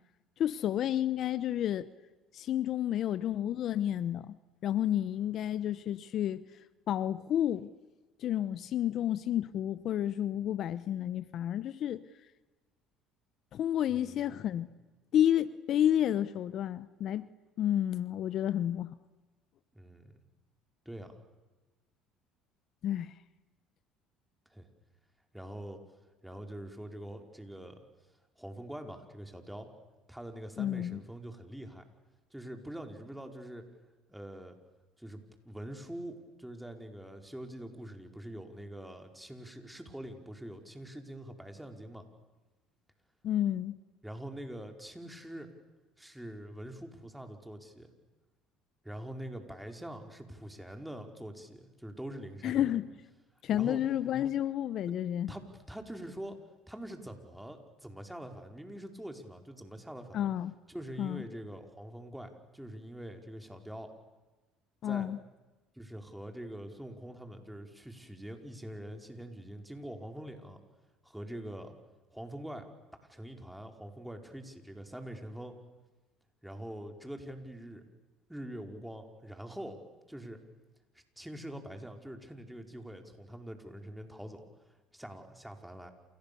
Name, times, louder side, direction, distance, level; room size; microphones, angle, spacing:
voice 1, 0.4-1.9 2.3-4.4 4.6-6.4 6.9-7.7 8.2-12.0 13.5-14.7 15.1-17.3 17.6-19.0 22.8-23.1 30.6-31.0 43.2-43.8 52.4-52.9 53.4-55.3 60.1-60.5 61.0-61.2 64.8-65.2, left 11 dB, 55° left, 0.9 m, -30 dB
voice 2, 13.9-14.5 19.7-20.2 20.8-21.2 24.5-24.7 25.3-25.8 26.2-27.8 28.4-29.7 30.1-31.8 32.3-33.6 34.1-34.6 35.0-42.1 44.0-45.5 46.0-47.9 48.8-52.7 53.5-53.8 54.9-55.0 55.3-56.4 56.7-60.2 60.7-63.9 64.8-65.1 65.7-70.6 71.0-71.8 72.1-72.7 73.0-75.6 76.4-77.8 78.3-79.8 80.1-80.4 81.2-85.9, right 1 dB, 5° right, 4.9 m, -44 dB
29.5 x 29.0 x 7.0 m
supercardioid pair, 85°, 0 cm